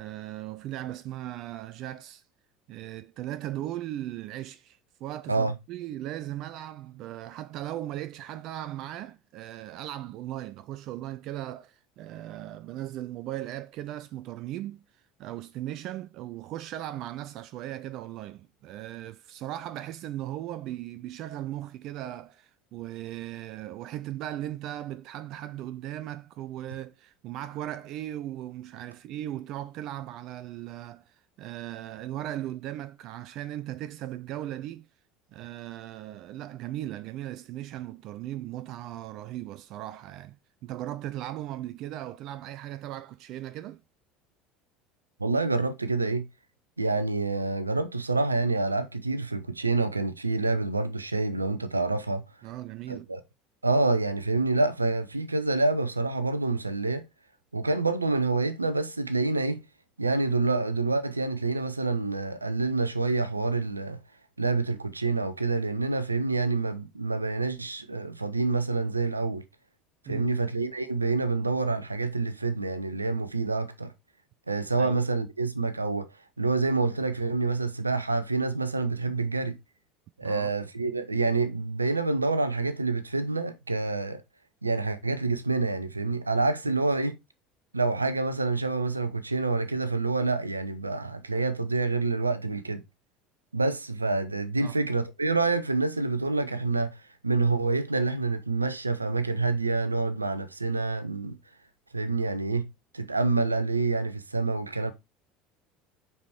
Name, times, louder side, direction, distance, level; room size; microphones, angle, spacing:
voice 1, 0.0-2.2 2.7-34.9 35.3-40.4 40.6-43.8 52.4-53.1 70.1-70.4 74.8-74.9 80.2-80.5 94.6-94.8, right 13 dB, 50° right, 0.4 m, -38 dB
voice 2, 45.2-46.3 46.8-52.2 52.9-53.2 53.6-57.1 57.5-59.6 60.0-64.0 64.4-69.4 70.1-73.9 74.5-76.1 76.4-79.6 80.2-84.2 84.6-87.2 87.7-92.8 93.5-97.0 97.2-101.4 101.9-102.7 102.9-104.9, right 3 dB, 85° right, 0.7 m, -27 dB
6.8 x 4.9 x 4.2 m
figure-of-eight pair, 65°, 0 cm